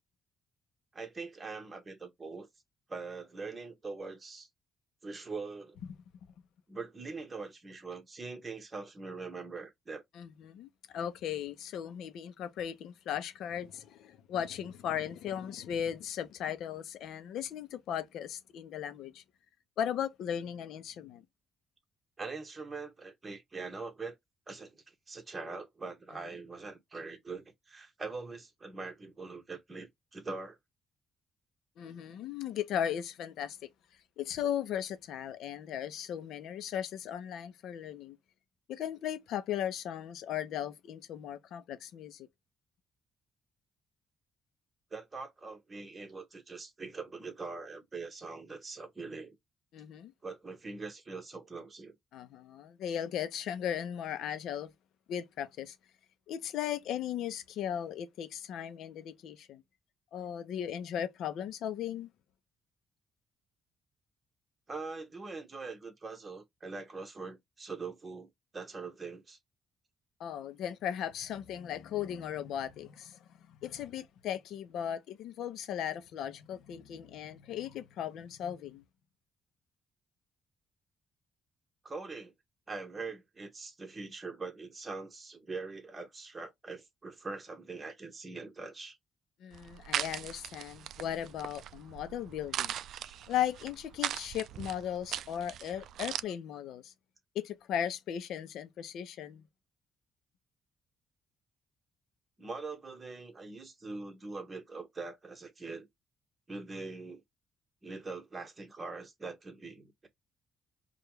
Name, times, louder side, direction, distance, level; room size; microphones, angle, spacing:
voice 1, 0.9-2.5 2.9-4.5 5.0-5.8 6.7-10.0 22.2-24.2 24.5-30.6 44.9-49.4 50.2-52.0 64.7-69.4 81.8-82.3 82.7-89.0 93.0-93.1 102.4-105.9 106.5-107.2 107.8-110.1, right 4 dB, 30° right, 1.5 m, -43 dB
voice 2, 10.1-19.2 19.8-21.2 31.8-33.6 34.2-38.2 38.7-42.3 49.7-50.1 52.1-54.7 55.1-55.8 56.3-59.6 60.1-62.1 70.2-78.8 89.4-92.8 93.3-96.9 97.3-99.4, left 9 dB, 80° left, 0.7 m, -37 dB
sound 1, 89.5-96.2, right 10 dB, 75° right, 0.3 m, -39 dB
4.8 x 2.5 x 3.2 m
cardioid pair, 90°, 0 cm